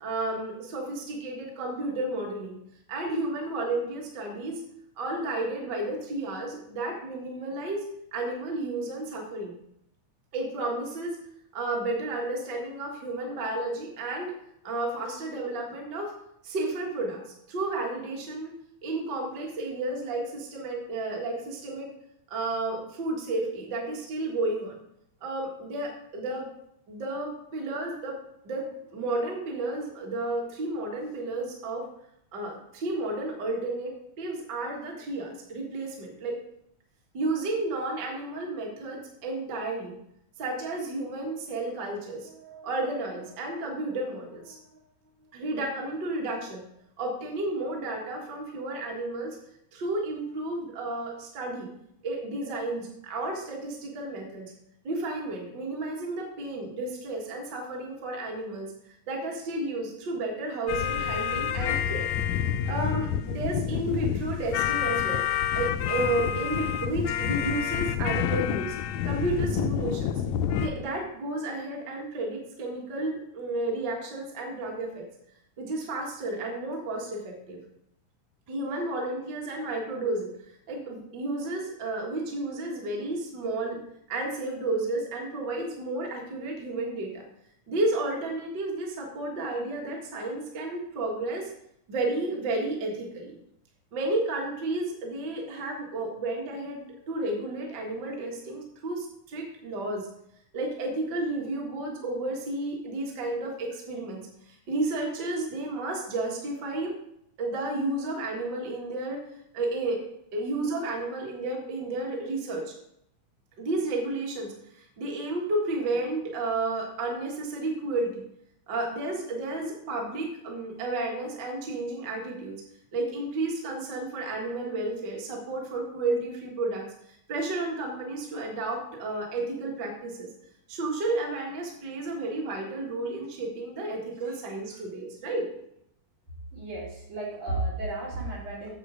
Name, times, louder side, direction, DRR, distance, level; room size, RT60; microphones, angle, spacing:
voice 1, 0.0-2.6 2.9-4.6 5.0-7.8 8.1-9.5 10.3-11.2 11.5-14.3 14.6-16.1 16.4-18.5 18.8-21.9 22.3-24.8 25.2-26.5 26.9-28.2 28.4-28.7 28.9-31.9 32.3-36.4 37.1-39.9 40.4-44.6 45.3-46.6 47.0-49.4 49.7-51.7 52.0-54.5 54.8-62.1 62.7-65.2 65.5-68.8 69.0-70.2 70.5-75.0 75.6-77.6 78.5-83.8 84.1-87.3 87.7-91.5 91.9-93.3 93.9-100.1 100.5-106.9 107.4-109.3 109.5-110.0 110.3-112.7 113.6-118.2 118.7-122.6 122.9-130.3 130.7-135.5, right 2 dB, 40° right, 0 dB, 1.9 m, -32 dB
sound 1, 60.7-70.7, left 9 dB, 80° left, 1.7 m, -28 dB
voice 2, 136.5-138.7, right 2 dB, 75° right, -4 dB, 4.3 m, -33 dB
8.2 x 7.4 x 5.1 m, 0.76 s
omnidirectional pair, 3.4 m